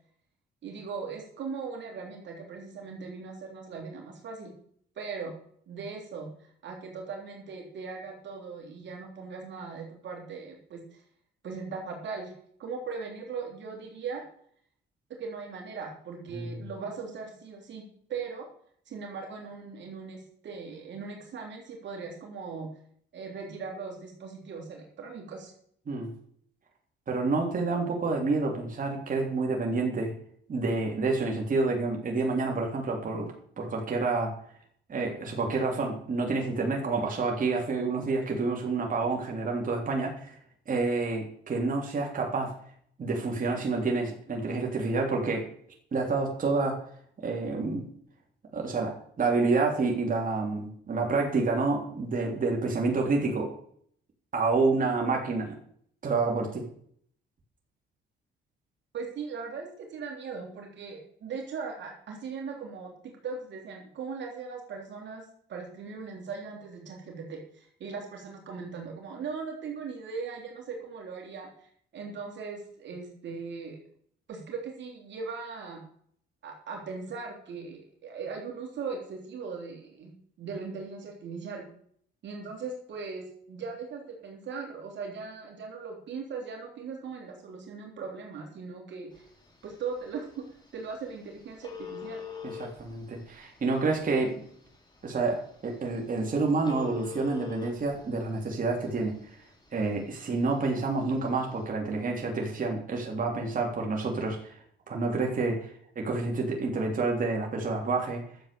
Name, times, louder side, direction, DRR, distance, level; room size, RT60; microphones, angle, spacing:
voice 1, 0.6-4.5 5.0-5.3 5.7-11.0 11.4-12.3 12.6-14.2 15.2-17.8 18.1-18.5 18.9-22.7 23.1-25.5 58.9-62.9 63.2-65.2 65.5-73.8 74.3-75.8 76.4-81.6 82.2-89.2 89.6-90.4 90.7-92.2, right 5 dB, 65° right, 0 dB, 3.5 m, -39 dB
voice 2, 16.3-16.6 25.9-26.1 27.1-30.1 30.5-34.3 34.9-40.4 40.7-42.5 43.0-45.5 45.9-46.8 47.2-47.8 48.5-53.5 54.3-55.5 56.0-56.6 92.4-94.3 95.0-99.1 99.7-104.6 104.9-108.2, right 3 dB, 45° right, 0 dB, 3.4 m, -28 dB
Telephone, 89.1-101.7, left 7 dB, 20° left, 3.9 m, -47 dB
12.0 x 7.7 x 6.9 m, 0.63 s
cardioid pair, 90°, 20 cm